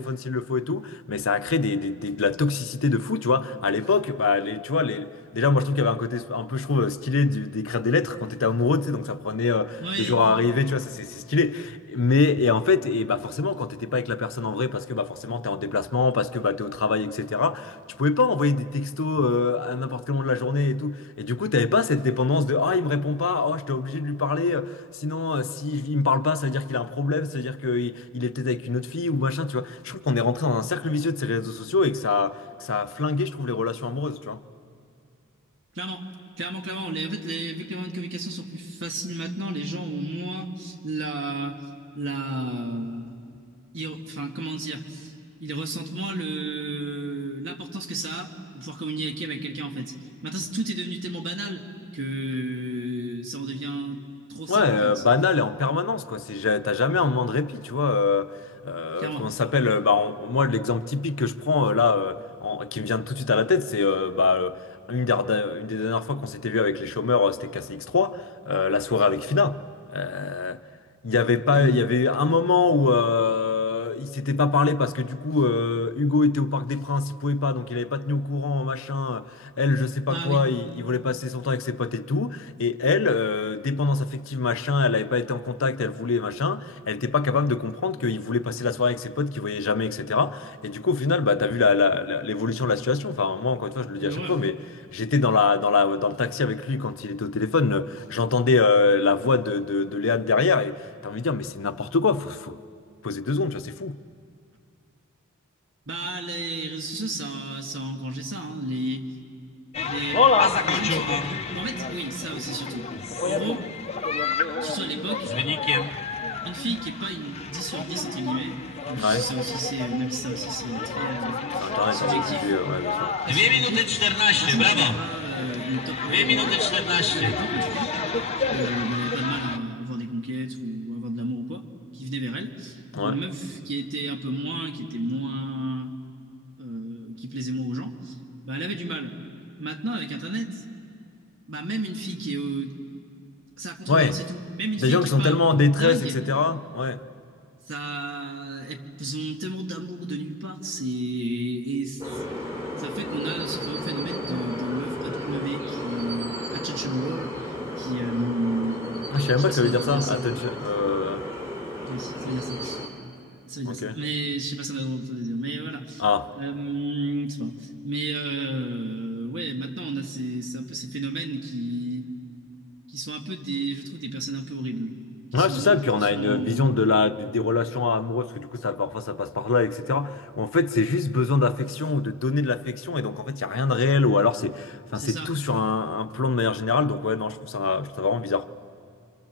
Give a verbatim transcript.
téléphone s'il le faut et tout, mais ça a créé des, des- des- de la toxicité de fou, tu vois. À l'époque, bah, les, tu vois, les, déjà, moi je trouve qu'il y avait un côté un peu, je trouve, stylé du- d'écrire des lettres quand t'étais amoureux, tu sais, donc ça prenait euh, des jours à Oui. arriver, tu vois, ça, c'est c'est stylé. Mais, et en fait, et bah forcément, quand t'étais pas avec la personne en vrai, parce que bah forcément t'es en déplacement, parce que bah t'es au travail, et cetera, tu pouvais pas envoyer des textos euh, à n'importe quel moment de la journée et tout. Et du coup, t'avais pas cette dépendance de ah, il me répond pas, oh, j'étais obligé de lui parler, euh, sinon, euh, si il me parle pas, ça veut dire qu'il a un problème, ça veut dire qu'il il est peut-être avec une autre fille ou machin, tu vois. Je trouve qu'on est rentré dans un cercle vicieux de ces réseaux sociaux et que ça, que ça a flingué, je trouve, les relations amoureuses, tu vois. Clairement, clairement, clairement. Les, en fait, les, vu que les moyens de communication sont plus faciles maintenant, les gens ont moins la, la, ils- enfin, comment dire, ils ressentent moins le, l'importance que ça a de pouvoir communiquer avec quelqu'un, en fait. Maintenant, c'est- tout est devenu tellement banal que ça en devient trop Ouais, simple, en euh, fait. banal et en permanence, quoi. C'est, ja- t'as jamais un moment de répit, tu vois. Euh, euh, comment ça Clairement. s'appelle euh, bah, en- moi, l'exemple typique que je prends euh, là, euh, en- qui me vient tout de suite à la tête, c'est euh, bah, euh, une, des, une des dernières fois qu'on s'était vu avec les chômeurs, euh, c'était K C X trois, euh, la soirée avec Fina. Euh, Il y avait pas, il y avait un moment où euh, ils s'étaient pas parlé parce que du coup euh, Hugo était au Parc des Princes, il pouvait pas, donc il avait pas tenu au courant, machin. Elle, je sais pas Ah quoi, oui. il, il voulait passer son temps avec ses potes et tout. Et elle, euh, dépendance affective, machin, elle n'avait pas été en contact, elle voulait, machin, elle n'était pas capable de comprendre qu'il voulait passer la soirée avec ses potes qu'il voyait jamais, et cetera. Et du coup, au final, bah, tu as vu la- la- la- l'évolution de la situation. Enfin, moi, encore une fois, je le dis à chaque fois, L'horreur. mais j'étais dans, la, dans, la, dans le taxi avec lui quand il était au téléphone, euh, j'entendais euh, la voix de, de, de Léa derrière, et t'as envie de dire, mais c'est n'importe quoi, faut, faut poser deux secondes, tu vois, c'est fou. Bah, les réseaux sociaux, ça, ça a engrangé ça, hein. Les, les, Hola. les gens ne sont pas plus. En fait, oui, ça aussi surtout. En gros, surtout à l'époque, Звоните. une fille qui est pas une dix sur dix entre guillemets, Ouais, ça aussi c'est, même si ça aussi c'est très euh, Internet, c'est un peu subjectif, plus, euh, ouais, bien sûr. Две минуты четырнадцать, franchement j'avais браво! pas euh, une top Две modèle минуты à четырнадцать. l'époque en tout cas, euh, on n'avait pas de mal à avoir des conquêtes ou avoir de l'amour ou quoi, qui venait vers elle. Ouais. Une meuf qui était un peu moins, qui était moins, euh, qui plaisait moins aux gens, bah, elle avait du mal. Maintenant avec internet, bah, même une fille qui est, euh, c'est la Ouais. controverse et tout, même une Des fille gens qui qui sont est pas tellement en détresse, dingue, et cetera. Ouais. ça, elles ont tellement d'amour de nulle part, c'est et c- ça fait qu'on a ce fameux phénomène de, de meuf A W qui attentionable, qui Ah, je savais euh, je même sais pas que ça veut dire ça veut ça. dire ça. Attention. Euh... Oui, ça veut dire ça. Ça veut dire Ok. ça. Mais je sais pas si ça va vraiment dire. Mais voilà. Ah. Euh, c'est pas grave. Mais euh, ouais, maintenant on a ces, c'est un peu ces phénomènes qui qui sont un peu des, je trouve des personnes un peu horribles, qui Ouais, sont c'est ça, et puis on a une vision vraiment. de la, des relations amoureuses, parce que du coup, ça, parfois, ça passe par là, et cetera. Où en fait, c'est juste besoin d'affection ou de donner de l'affection, et donc en fait, il n'y a rien de réel, ou alors c'est, enfin, C'est c'est ça. tout sur un, un plan de manière générale, donc ouais, non, je trouve ça, je trouve ça vraiment bizarre.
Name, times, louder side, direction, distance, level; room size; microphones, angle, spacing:
voice 1, 0.0-34.4 54.5-58.3 58.6-64.6 64.9-69.6 69.9-70.6 71.0-94.6 94.9-100.8 101.0-102.6 103.0-104.0 119.0-119.2 121.3-123.1 132.9-133.2 143.9-144.2 144.8-147.0 159.1-161.2 163.6-164.0 166.0-166.3 175.3-188.5, left 4 dB, 70° left, 0.7 m, -24 dB
voice 2, 9.8-10.2 35.8-36.0 36.4-41.6 41.9-43.1 43.7-45.1 45.4-49.9 50.2-51.7 51.9-54.0 54.3-55.0 59.0-59.3 71.6-71.8 80.1-80.4 94.0-94.4 105.9-109.1 109.8-110.2 110.6-112.9 113.2-113.6 114.6-115.3 116.4-118.6 118.9-122.5 123.3-126.6 127.1-127.9 128.5-131.6 131.9-135.9 136.6-138.2 138.4-139.2 139.6-140.6 141.5-142.7 143.6-145.4 145.7-146.2 147.7-152.2 152.8-158.8 159.5-160.2 161.8-162.8 163.3-166.0 166.4-172.1 172.9-176.7 177.1-177.2 185.0-185.3, right 1 dB, 60° right, 1.9 m, -32 dB
sound 1, 109.7-129.6, left 5 dB, 30° left, 0.7 m, -26 dB
sound 2, 152.0-162.9, equal, 15° right, 3.1 m, -33 dB
29.5 x 25.0 x 7.5 m
head